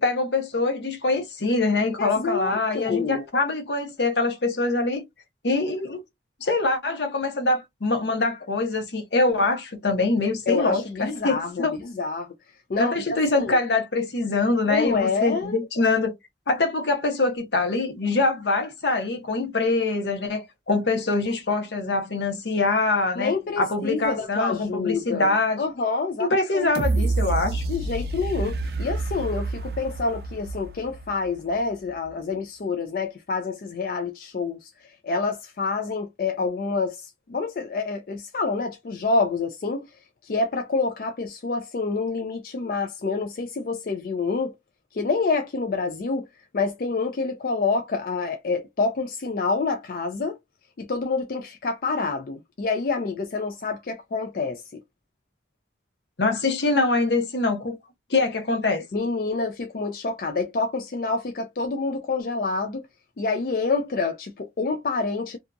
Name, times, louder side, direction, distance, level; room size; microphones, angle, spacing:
voice 1, 0.0-5.0 5.4-6.0 6.4-11.8 12.8-16.1 16.5-25.6 26.2-27.6 56.2-57.7 58.1-58.8, left 3 dB, 80° left, 0.9 m, -24 dB
voice 2, 2.0-3.3 10.5-12.3 12.7-13.0 13.3-13.6 14.7-15.6 23.2-27.1 27.7-39.9 40.2-44.5 44.9-46.3 46.5-50.4 50.8-54.8 58.9-62.9 63.2-65.4, left 4 dB, 55° left, 0.4 m, -27 dB
sound 1, 26.7-31.6 32.1-32.2, right 3 dB, 60° right, 0.5 m, -28 dB
2.7 x 2.5 x 2.2 m
head